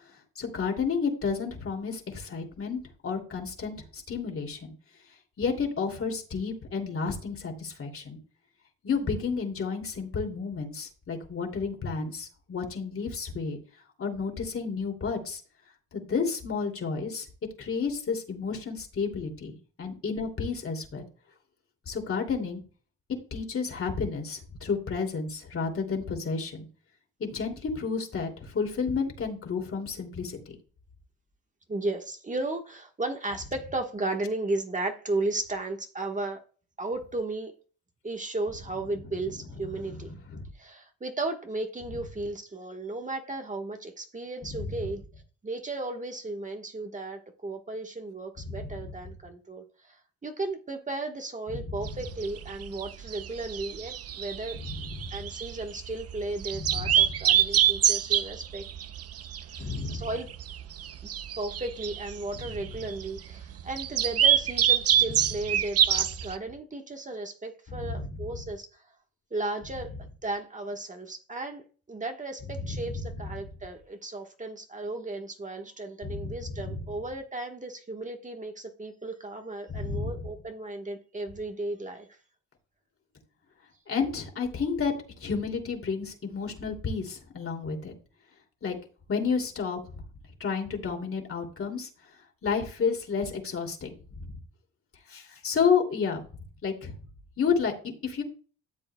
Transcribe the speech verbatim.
So gardening, it doesn't promise excitement or constant stimulation, yet it offers deep and lasting satisfaction. You begin enjoying simple moments like watering plants, watching leaves sway, or noticing new buds. So this small joys, it creates this emotional stability and inner peace as well. So gardening, it teaches happiness through presence rather than possession. It gently proves that fulfillment can grow from simplicity. Yes, you know, one aspect of gardening is that truly stands our, out to me is shows how it builds humanity without making you feel small. No matter how much experience you gain, nature always reminds you that cooperation works better than control. You can prepare the soil perfectly and water regularly, yet weather and season still play their part of gardening teaches you respect soil perfectly and water regularly, and the weather seasons still play their part. Gardening teaches a respect for forces larger than ourselves, and that respect shapes the character. It softens arrogance while strengthening wisdom. Over a time, this humility makes a people calmer and more open minded everyday life. And I think that humility brings emotional peace along with it. Like when you stop trying to dominate outcomes, life feels less exhausting. So, yeah, like you would like, if if you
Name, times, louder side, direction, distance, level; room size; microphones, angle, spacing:
voice 1, 0.4-4.7 5.4-8.2 8.8-13.6 14.0-15.4 15.9-17.3 17.6-21.1 21.9-22.6 23.3-26.7 27.2-30.5 39.3-39.4 39.8-40.5 44.5-44.7 48.4-48.8 51.5-51.9 54.6-55.0 56.6-57.1 59.6-60.1 67.7-68.2 72.6-73.2 76.0-76.8 79.7-80.1 83.9-87.9 88.6-88.8 89.1-89.8 90.4-91.9 92.4-94.4 95.1-96.2 96.6-96.9 97.4-98.2, left 5 dB, 45° left, 2.8 m, -31 dB
voice 2, 31.7-36.4 36.8-37.5 38.0-40.1 40.6-45.0 45.4-50.0 50.2-54.6 55.1-58.6 59.5-60.3 61.4-68.7 69.3-71.6 71.9-82.1, right 2 dB, 25° right, 1.4 m, -35 dB
sound 1, 51.8-66.4, right 10 dB, 50° right, 0.7 m, -26 dB
13.0 x 7.7 x 2.3 m
cardioid pair, 90°, 30 cm